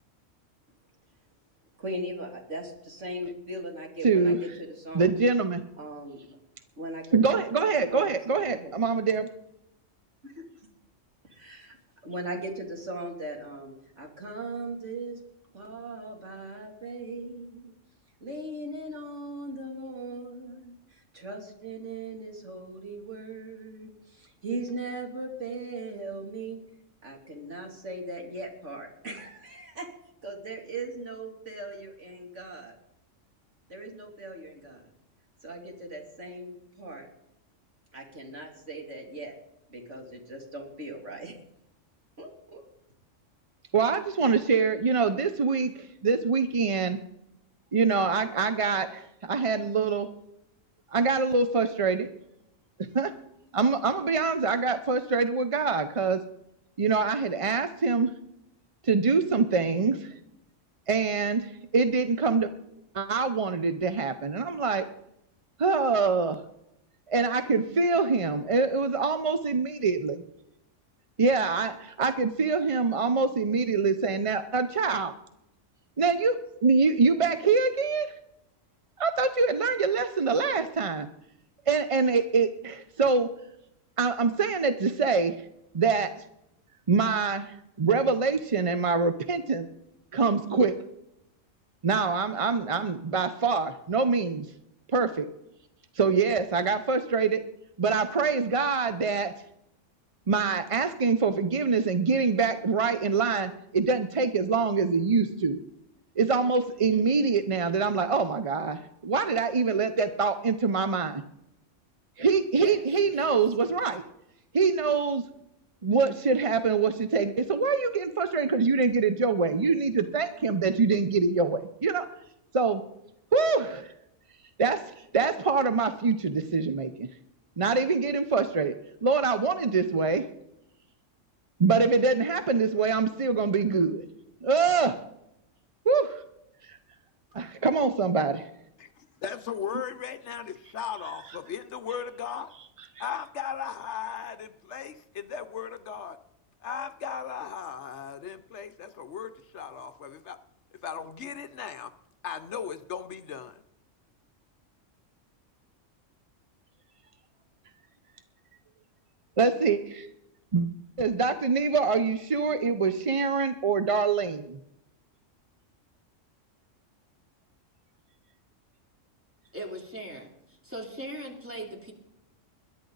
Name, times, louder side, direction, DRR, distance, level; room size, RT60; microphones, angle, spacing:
voice 1, 1.8-5.1 5.8-6.4 6.8-7.2 7.9-8.7 10.2-10.4 11.3-11.8 12.0-15.2 15.5-17.7 18.2-26.6 27.0-29.9 30.2-32.8 33.7-34.9 35.4-37.1 37.9-39.3 39.7-41.3 42.2-42.6, right 2 dB, 65° right, 1 dB, 3.1 m, -39 dB
voice 2, 4.0-4.4 4.9-5.6 7.1-9.3 43.7-47.0 47.7-50.1 50.9-52.1 52.8-53.1 53.5-56.2 56.8-58.1 58.8-60.2 60.9-62.5 62.9-64.9 65.6-66.4 67.1-70.2 71.2-75.1 76.0-78.2 79.0-81.1 81.7-83.3 84.0-85.5 85.7-86.3 86.9-89.7 90.1-90.8 91.8-94.5 94.9-95.3 95.9-97.4 97.8-99.3 100.3-105.6 106.2-111.2 112.2-114.0 114.5-115.3 115.8-122.1 122.5-122.8 123.3-123.9 124.6-127.1 127.6-130.3 131.6-134.1 134.4-135.0 135.8-136.2 136.6-136.8 137.3-138.5 141.3-141.4 142.9-143.0 159.4-160.1 160.5-160.7 161.0-164.6, right 4 dB, 35° right, 9 dB, 0.5 m, -25 dB
voice 3, 138.8-142.5 143.0-146.2 146.6-150.4 150.7-151.9 152.2-153.6, left 8 dB, 65° left, 11 dB, 1.0 m, -37 dB
voice 4, 169.5-171.9, right 1 dB, 10° right, -1 dB, 2.9 m, -39 dB
21.5 x 11.5 x 4.0 m, 0.82 s
omnidirectional pair, 1.3 m